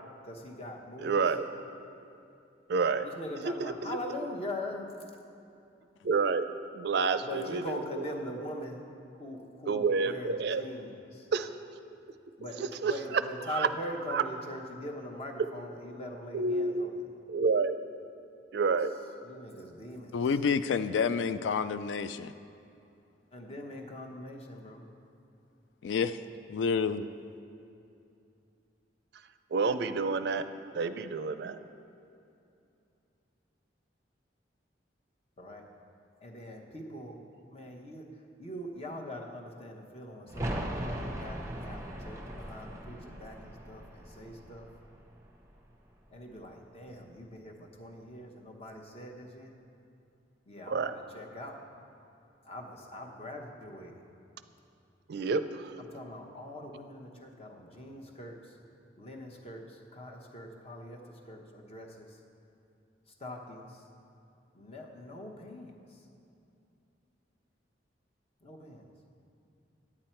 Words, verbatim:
because he got moved. Right. Right. This nigga talking about hallelujah. Right. Blasphemy. But you gonna condemn the woman who who wears jeans. But when Tyler Perry come to the church, you give him a microphone and you let him lay hands on him. Right. You're right. You niggas demons. We be condemning condemnation. Condemning condemnation, bro. Yeah, literally. We don't be doing that. They be doing that. All right. And then people, man, you, you, y'all gotta understand the feeling when somebody comes out of church behind the preacher back and stuff and say stuff, and he be like, "Damn, you've been here for twenty years and nobody said this shit." Yeah, I'm right. Gonna check out. I've I've graduated. Yep. I'm talking about all the women in the church got on jean skirts, linen skirts, cotton skirts, polyester skirts or dresses, stockings, no, no pants. No pants.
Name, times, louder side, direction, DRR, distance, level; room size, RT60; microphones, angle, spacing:
voice 1, 0.2-1.2 3.0-4.9 7.2-8.8 9.2-11.3 12.4-17.0 19.2-20.1 23.3-24.8 35.4-35.6 36.2-37.2 37.5-38.0 38.4-44.7 46.1-49.5 50.5-51.6 52.4-54.0 55.8-58.4 59.0-61.0 61.3-62.1 63.2-63.8 64.5-65.7 68.4-68.8, left 1 dB, 35° left, 2 dB, 0.9 m, -42 dB
voice 2, 1.0-1.4 2.7-3.0 3.4-4.0 6.0-6.5 6.7-8.1 9.7-10.6 11.3-11.5 12.6-13.7 14.1-14.2 16.3-16.9 17.3-17.8 18.5-18.9 29.5-30.5 30.7-31.6 50.7-50.9 55.1-55.7, right 4 dB, 65° right, 11 dB, 0.4 m, -29 dB
voice 3, 20.1-22.3 25.8-26.2 26.5-27.0, left 5 dB, 80° left, 12 dB, 0.3 m, -29 dB
sound 1, 40.3-45.8 46.1-46.2, right 1 dB, 15° right, 0.8 m, -39 dB
9.8 x 8.7 x 4.4 m, 2.7 s
head